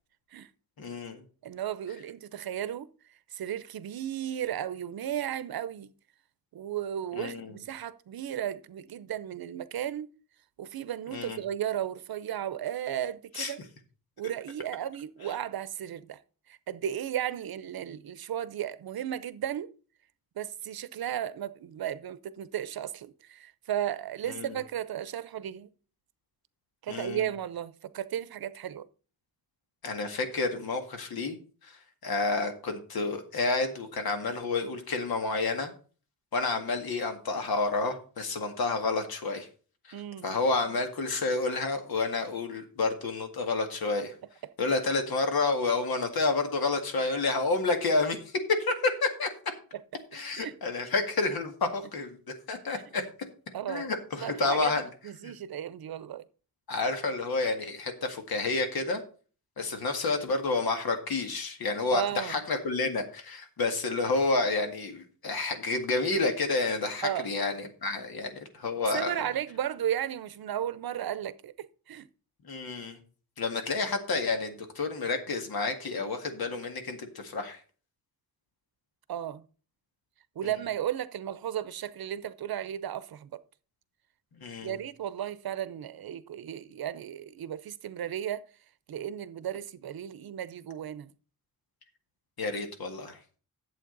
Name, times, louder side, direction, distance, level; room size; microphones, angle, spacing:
voice 1, 0.8-1.2 7.1-7.6 11.1-11.4 13.4-13.5 24.3-24.6 26.9-27.3 29.8-31.4 31.6-35.7 36.3-39.5 39.9-40.0 40.2-44.1 44.6-49.3 50.1-52.2 52.5-53.0 53.7-54.8 55.2-55.3 56.7-59.0 59.6-69.1 72.4-73.0 73.4-77.6 80.4-80.5 84.3-84.8 92.4-93.2, left 3 dB, 80° left, 2.0 m, -30 dB
voice 2, 1.4-2.9 3.3-5.9 6.5-10.1 10.6-13.6 14.2-16.2 16.5-19.7 20.4-25.7 26.8-28.9 39.9-40.3 50.3-50.5 53.5-53.9 54.2-56.2 61.9-62.3 67.0-67.3 68.9-71.5 71.9-72.1 79.1-79.4 80.4-83.4 84.6-88.5 88.9-91.1, right 10 dB, 75° right, 0.7 m, -34 dB
11.0 x 7.8 x 3.9 m
wide cardioid pair, 170°, 36 cm